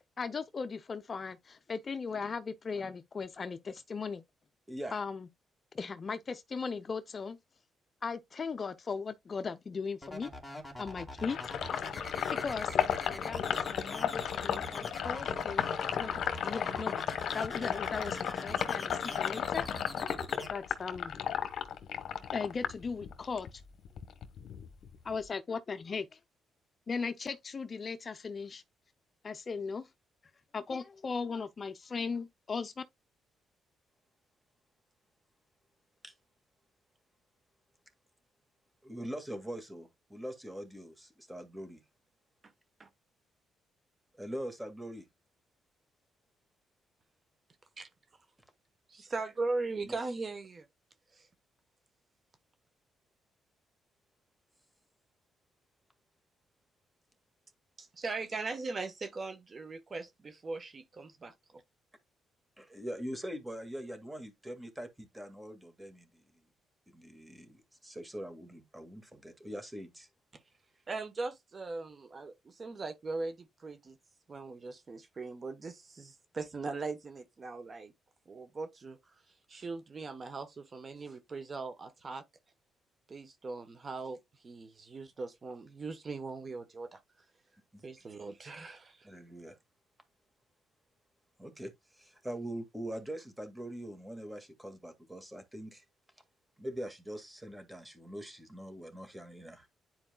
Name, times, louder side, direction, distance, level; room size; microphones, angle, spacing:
voice 1, 0.2-4.2 4.9-5.3 5.7-7.4 8.0-10.3 10.8-11.4 12.4-17.0 17.3-19.6 20.5-21.2 22.3-23.6 25.0-26.2 26.9-28.6 29.2-29.9 30.5-32.8, left 5 dB, 40° left, 0.5 m, -38 dB
voice 2, 4.7-5.0 36.0-36.1 38.8-41.8 44.2-45.1 49.9-50.0 62.6-66.2 66.9-70.1 87.7-87.8 89.0-89.6 91.4-91.7 92.0-95.8 96.6-99.7, right 1 dB, 10° right, 1.9 m, -43 dB
sound 1, 10.0-20.5, left 1 dB, 10° left, 2.6 m, -44 dB
Sink (filling or washing), 11.2-23.5 23.8-25.3, left 8 dB, 65° left, 1.0 m, -34 dB
voice 3, 48.9-50.7 51.1-51.3 57.8-61.6 70.9-74.0 74.3-77.9 78.3-79.1 79.5-82.2 83.1-87.3 87.8-89.1, right 3 dB, 35° right, 1.1 m, -40 dB
10.0 x 4.5 x 2.3 m
cardioid pair, 90°, 0 cm